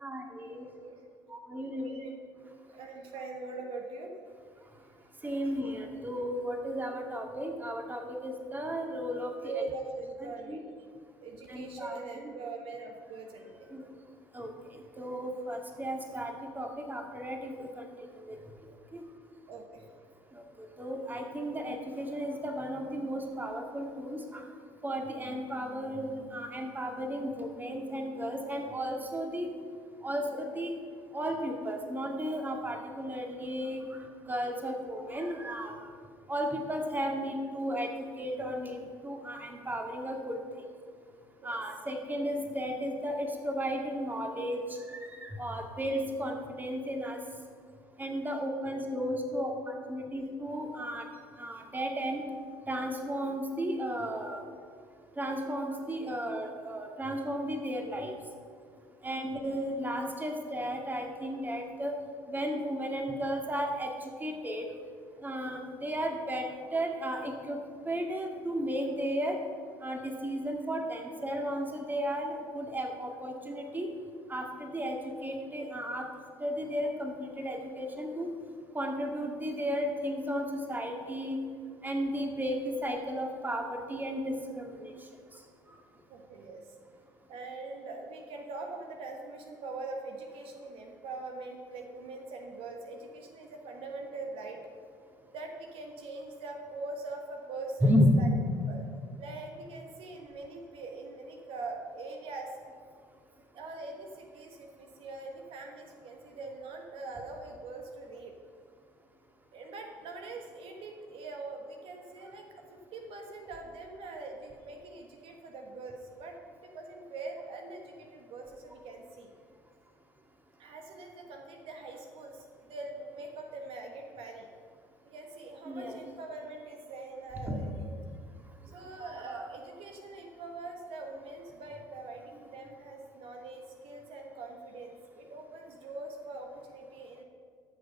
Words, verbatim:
Ah, yes, yes. How are you doing? I'm fine. What about you? Same here. So, what is our topic? Our topic is the role of the Role of education in environment, education and environment. employment of girls and women. Okay. So, firstly, I start the topic. After that, if you continue with me. Okay. Okay. Okay, so I think the education is the one of the most powerful tools for the empower, uh, empowering women and girls, and also the also the all pupils, not uh, particularly girls or women. Uh, all pupils have need to educate or need to uh, empowering a good thing. Uh, Yes. second is that is the it's providing knowledge or builds confidence in us and the opens doors to opportunities to uh, uh, that and transforms the uh, transforms the uh, uh, transform the, their lives. And uh, last is that I think that the, when women and girls are educated, uh, they are better uh, equipped to make their uh, decision for themselves. Also, they are good a- opportunity after the educated uh, after the, their completed education to contribute the, their things on society and they break the cycle of poverty and discriminations. Okay, yes. And uh, we can talk about the transformation power of education in empowerment, like women's and girls. Education is a fundamental right that we can change the course of a person's life. Uh, Like we can see in many pa- in many uh, areas, or any cities, if we see or any families, we can see they're not uh, allowing girls to read. And but nowadays, eighty, uh, we can say like fifty percent of them are edu- making educate for the girls, but fifty percent were uneducated girls, also we can see. As soon as they complete the high schools, they'll make up them uh, get married. You can see how much Yes. empowerment is there in uh, youth. So, uh, education empowers the women by providing them has knowledge, skills, and confidence. It opens doors for opportunity in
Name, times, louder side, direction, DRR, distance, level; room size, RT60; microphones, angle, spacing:
voice 1, 0.0-0.7 1.3-1.9 5.2-9.6 10.5-10.6 11.5-12.3 13.7-13.8 14.3-18.4 18.9-19.0 20.3-20.4 20.8-24.5 24.8-29.5 30.0-30.7 31.1-34.0 34.3-35.9 36.3-37.9 38.2-38.8 39.0-40.3 41.4-47.2 48.0-49.5 49.9-51.0 51.4-52.2 52.7-54.4 55.2-58.1 59.0-61.9 62.3-63.9 64.2-64.7 65.2-66.5 66.7-67.6 67.9-69.4 69.8-73.9 74.3-76.1 76.4-78.3 78.7-81.4 81.8-84.9 97.8-98.1 125.7-126.0 127.5-127.6 129.1-129.2, equal, 15° right, 3 dB, 2.0 m, -34 dB
voice 2, 1.8-2.1 2.7-4.1 9.5-10.7 11.2-13.7 19.5-19.8 31.0-31.1 41.4-41.6 59.2-59.3 85.7-85.8 86.1-86.8 87.3-94.6 95.3-98.3 98.6-98.8 99.2-102.6 103.5-108.3 109.5-116.3 116.7-119.3 120.6-124.5 125.0-128.0 128.7-137.2, right 3 dB, 60° right, 3 dB, 1.3 m, -43 dB
13.0 x 7.1 x 5.5 m, 2.1 s
hypercardioid pair, 60°, 11 cm